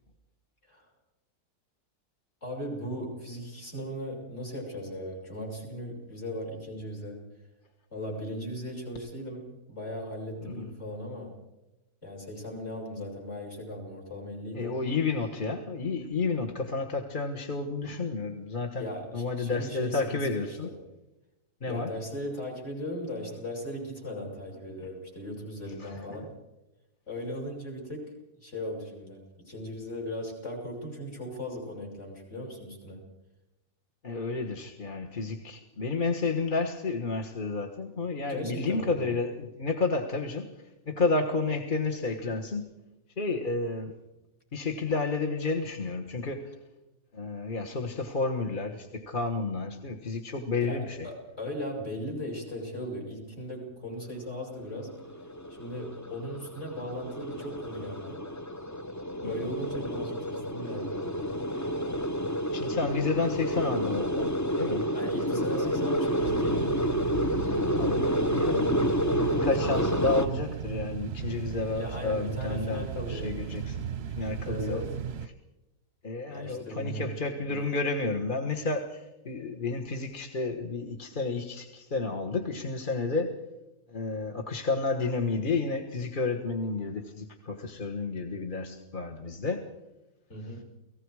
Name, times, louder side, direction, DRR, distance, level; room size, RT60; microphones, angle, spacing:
voice 1, 2.4-7.2 7.9-11.3 12.0-14.8 18.8-20.7 21.7-26.3 27.1-28.0 28.4-33.0 38.3-38.9 50.6-54.9 55.6-58.2 59.2-61.2 64.9-66.8 71.7-73.3 74.4-74.9 76.3-77.1 90.3-90.6, equal, 50° left, 0 dB, 6.7 m, -38 dB
voice 2, 14.5-18.9 19.1-20.7 21.6-21.9 24.8-24.9 25.8-26.2 34.0-40.5 40.9-42.7 43.2-43.9 44.5-46.6 47.1-51.1 59.2-59.3 62.5-64.3 64.6-64.9 67.8-68.1 68.4-68.7 69.3-73.9 74.1-74.8 76.0-83.4 83.9-89.7, left 3 dB, 35° left, 3 dB, 1.4 m, -31 dB
sound 1, 54.8-70.3, equal, 20° left, 0.5 m, -29 dB
sound 2, 66.2-75.3, right 8 dB, 50° right, 0.9 m, -36 dB
30.0 x 18.5 x 4.8 m, 0.98 s
omnidirectional pair, 1.6 m